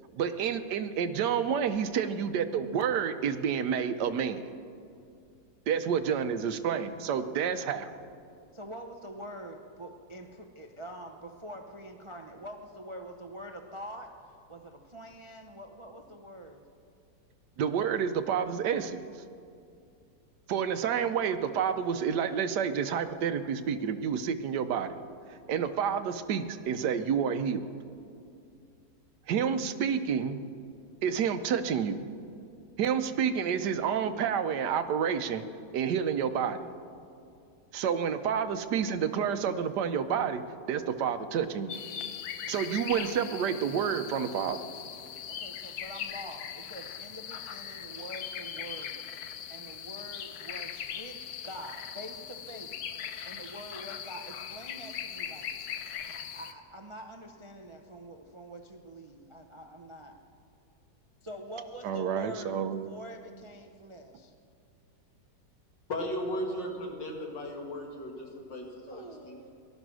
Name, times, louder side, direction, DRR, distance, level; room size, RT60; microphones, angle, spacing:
voice 1, 0.1-4.4 5.7-7.9 17.6-19.1 20.5-25.0 25.5-27.7 29.3-30.4 31.0-32.1 32.8-35.4 35.7-36.7 37.7-40.4 40.7-41.8 42.5-44.6 61.8-62.8, right 7 dB, 70° right, 10 dB, 1.3 m, -29 dB
voice 2, 8.5-16.6 45.4-52.7 53.2-60.1 61.2-64.3 68.9-69.5, equal, 45° right, 4 dB, 0.4 m, -45 dB
sound 1, 41.7-56.5, left 9 dB, 65° left, 1.2 m, -40 dB
voice 3, 65.9-69.4, equal, 80° left, 1 dB, 2.8 m, -36 dB
19.0 x 12.0 x 6.2 m, 2.4 s
omnidirectional pair, 1.9 m